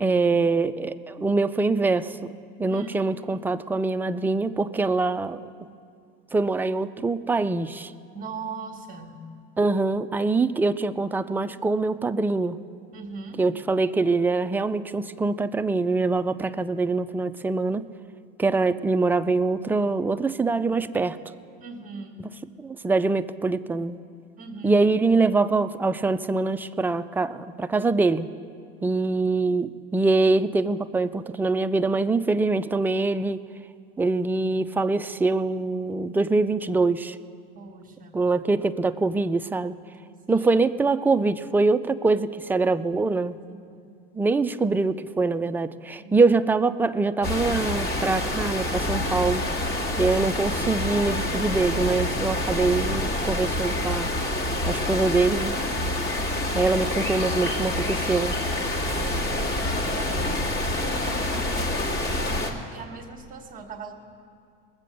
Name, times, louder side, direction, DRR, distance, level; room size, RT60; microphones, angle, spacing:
voice 1, 0.0-2.1 2.6-5.4 6.3-7.9 9.6-12.6 13.4-17.8 18.4-21.2 22.6-24.0 24.6-28.3 28.8-33.4 34.0-37.1 38.1-39.8 40.3-43.4 44.2-49.4 50.0-54.1 54.6-55.6 56.5-58.4, right 3 dB, 5° right, 9 dB, 0.3 m, -24 dB
voice 2, 2.7-3.0 8.1-9.4 12.9-13.4 21.6-22.2 24.4-24.9 37.5-38.3 40.3-40.5 43.5-43.9 46.0-46.2 58.9-59.6 59.9-63.9, right 4 dB, 30° right, -1 dB, 1.4 m, -40 dB
sound 1, 47.2-62.5, left 1 dB, 35° left, 2.0 m, -27 dB
20.5 x 7.6 x 6.4 m, 2.3 s
supercardioid pair, 95°, 29 cm